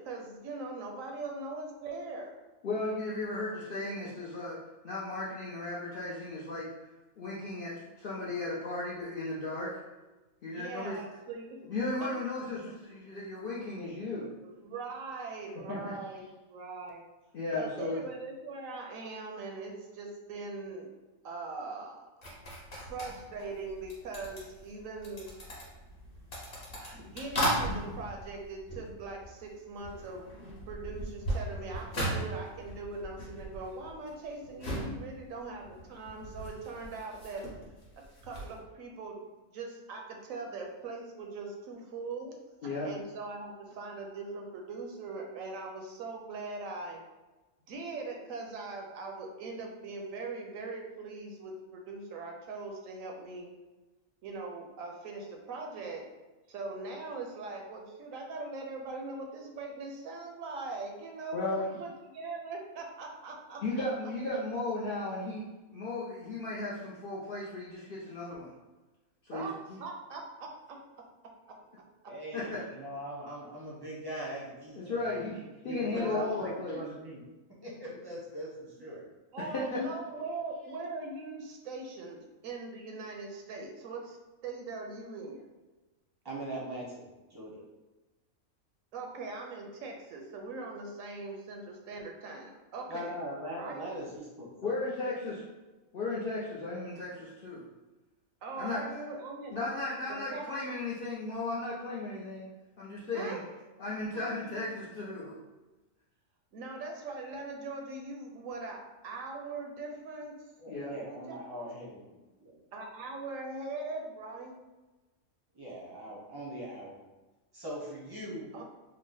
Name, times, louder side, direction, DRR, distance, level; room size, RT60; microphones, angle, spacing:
voice 1, 0.0-2.3 10.5-11.6 12.0-12.1 13.1-13.2 14.4-17.1 17.5-20.9 21.2-22.0 22.8-25.3 26.8-30.2 30.7-37.4 38.2-39.2 39.5-42.3 42.6-47.0 47.7-53.5 54.2-56.0 56.5-63.8 69.3-70.5 76.0-76.5 78.8-78.9 79.3-84.2 84.4-85.5 88.9-93.1 93.6-93.9 98.4-99.6 100.3-100.4 103.1-103.4 104.1-104.2 106.5-110.3 111.1-111.7 112.7-114.5 118.5-118.6, right 3 dB, 75° right, 1 dB, 1.0 m, -41 dB
voice 2, 2.6-6.7 7.2-9.8 10.4-11.0 11.7-14.3 15.7-15.9 17.3-18.0 42.6-42.9 61.3-61.7 63.6-68.5 69.2-69.8 72.3-72.6 74.8-76.8 79.4-79.8 94.6-95.4 95.9-97.7 98.6-98.8 99.5-102.5 102.8-103.4 103.8-105.4 110.7-110.9, left 2 dB, 60° left, -6 dB, 0.6 m, -35 dB
sound 1, 22.2-29.5 29.8-38.6, right 1 dB, 45° left, 1.1 m, -38 dB
voice 3, 72.0-75.3 75.6-77.2 77.6-79.0 86.2-87.6 92.9-94.5 110.6-112.6 115.5-117.0 117.5-118.6, right 1 dB, 25° right, -5 dB, 0.6 m, -41 dB
3.4 x 2.1 x 3.8 m, 1.1 s
omnidirectional pair, 1.5 m